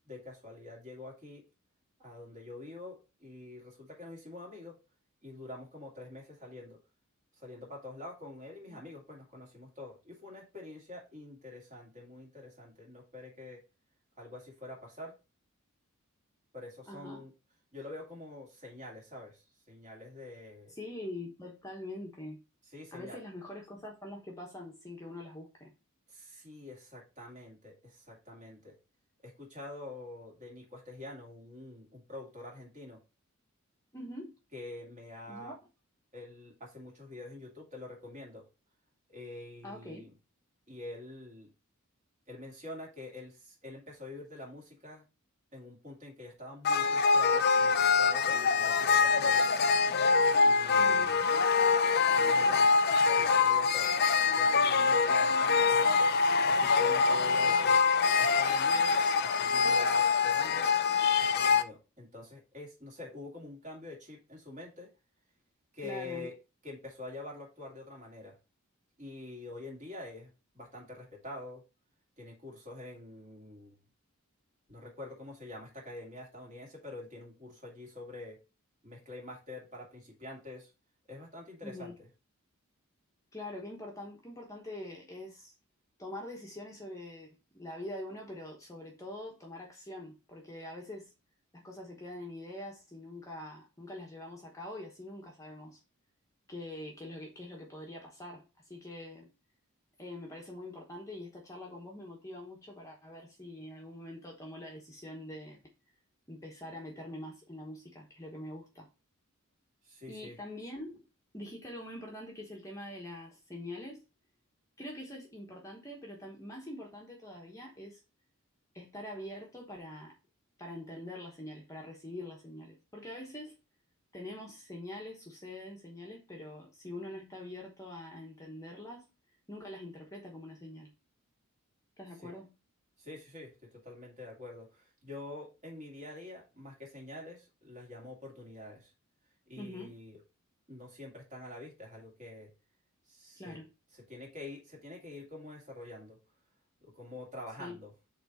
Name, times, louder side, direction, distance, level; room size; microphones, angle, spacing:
voice 1, 0.1-1.4 2.0-4.8 5.2-6.8 7.4-13.6 14.2-15.1 16.5-17.3 17.7-20.7 22.7-23.2 26.1-28.8 29.2-33.0 34.5-35.5 36.1-38.5 39.1-40.1 40.7-41.5 42.3-45.0 45.5-48.3 48.6-49.5 50.4-51.2 52.1-53.9 54.4-57.8 58.2-60.7 61.3-64.9 65.7-66.3 66.6-68.4 69.0-70.3 70.5-71.6 72.2-73.8 74.7-78.4 78.8-80.7 81.1-81.9 109.8-110.4 132.2-132.3 133.0-138.9 139.5-140.2 140.7-142.5 143.1-143.6 144.1-146.2 146.8-147.9, left 2 dB, 35° right, 2.3 m, -46 dB
voice 2, 16.9-17.2 20.7-22.4 22.9-25.7 33.9-34.3 35.3-35.6 39.6-40.0 50.8-51.2 65.8-66.3 81.6-82.0 83.3-85.5 86.0-91.1 91.5-95.8 96.5-98.4 98.7-99.3 100.0-105.7 106.3-108.9 110.1-111.0 111.3-114.0 114.8-118.0 118.7-120.2 120.6-123.6 124.1-129.0 129.5-130.9 132.0-132.5 139.6-139.9 143.4-143.7 147.6-147.8, left 1 dB, 15° left, 1.1 m, -44 dB
sound 1, 46.6-61.6, left 5 dB, 45° left, 0.4 m, -25 dB
6.0 x 3.9 x 4.0 m
head